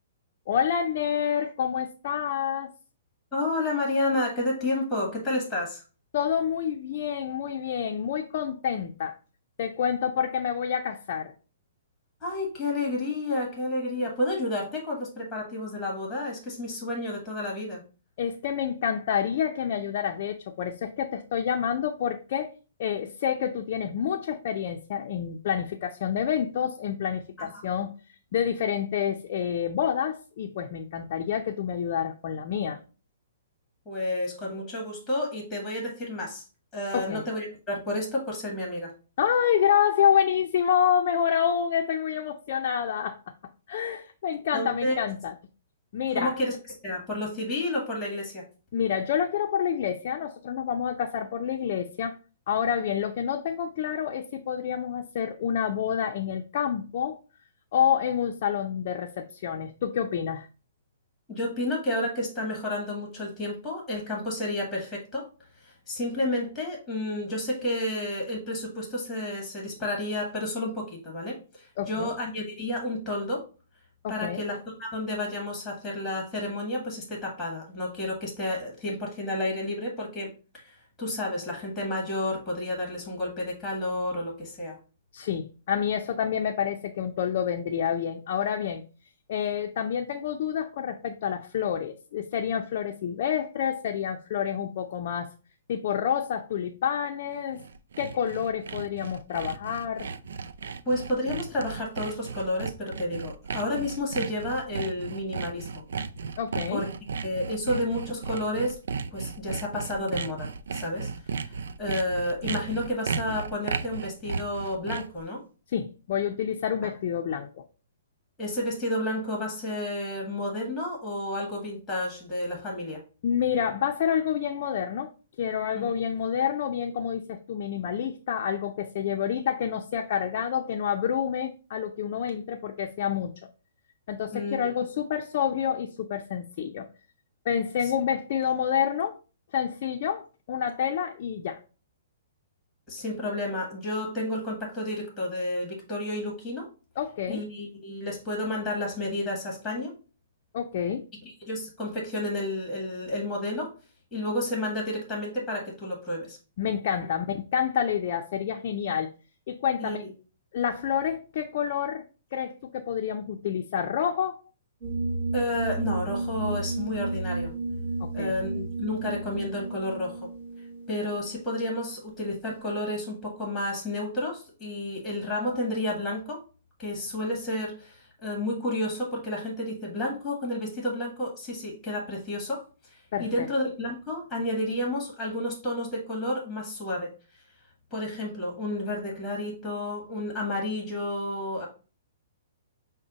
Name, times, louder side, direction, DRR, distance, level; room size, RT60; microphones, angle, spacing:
voice 1, 0.5-2.7 6.1-9.2 9.6-11.3 18.2-22.5 22.8-27.9 28.3-32.8 36.9-37.2 39.2-43.2 43.7-45.3 45.9-46.3 48.7-52.1 52.5-57.2 57.7-60.5 71.8-72.1 74.0-74.4 85.1-88.8 89.3-95.3 95.7-97.6 98.0-100.1 106.4-106.8 115.7-117.5 123.2-125.1 125.4-133.3 134.1-136.9 137.5-139.2 139.5-141.6 147.0-147.4 150.5-151.0 156.6-159.1 159.5-160.0 160.5-162.0 162.3-164.4 168.0-168.3 183.1-183.5, left 8 dB, 50° left, 2 dB, 0.5 m, -28 dB
voice 2, 3.3-5.8 12.2-17.8 27.4-27.6 33.8-36.4 36.7-38.9 44.5-45.0 46.1-46.6 46.8-48.4 61.3-65.3 65.6-73.4 74.1-80.3 80.5-80.7 81.0-84.8 100.8-105.8 106.7-106.9 107.2-108.8 109.1-115.4 118.4-123.0 125.7-125.9 134.3-134.6 142.9-146.7 147.3-149.9 151.4-153.7 154.1-156.4 159.8-160.1 165.3-167.5 168.1-170.3 170.9-176.4 176.8-187.1 187.9-191.7, left 1 dB, 5° left, -1 dB, 1.3 m, -31 dB
Sawing, 97.4-115.2, right 5 dB, 80° right, 0.4 m, -35 dB
sound 1, 164.8-172.3, right 2 dB, 45° right, 1.9 m, -33 dB
6.1 x 2.2 x 3.9 m, 0.35 s
hypercardioid pair, 155°, 0 cm